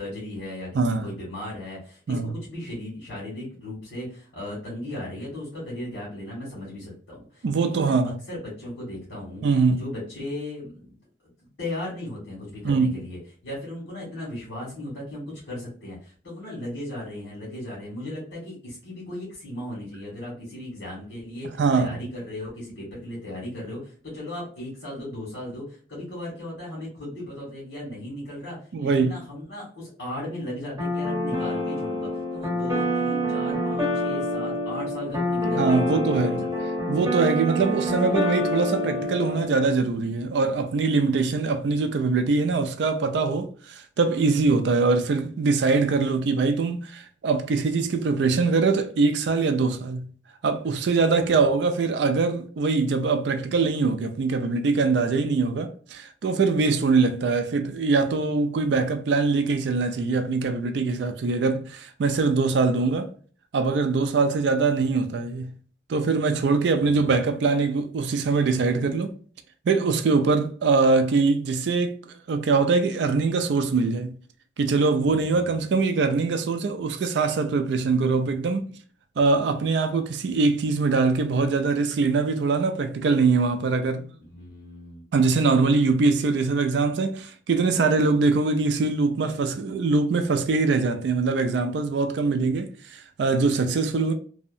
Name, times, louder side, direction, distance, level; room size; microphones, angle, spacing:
voice 1, 0.0-8.0 8.3-9.4 9.8-11.0 11.6-36.7 44.4-44.7 51.2-51.5 66.8-67.1 75.0-75.5 84.2-85.0, left 1 dB, 75° left, 1.4 m, -37 dB
voice 2, 0.7-1.1 2.1-2.3 7.4-8.2 9.4-9.8 12.6-13.0 21.6-22.0 28.7-29.1 35.6-36.4 36.9-50.1 50.4-63.1 63.5-65.5 65.9-69.1 69.7-74.1 74.6-78.7 79.2-84.1 85.1-94.1, right 4 dB, 65° right, 0.3 m, -23 dB
plucked sadly, 30.8-39.5, equal, 20° right, 1.0 m, -26 dB
2.7 x 2.1 x 2.5 m
head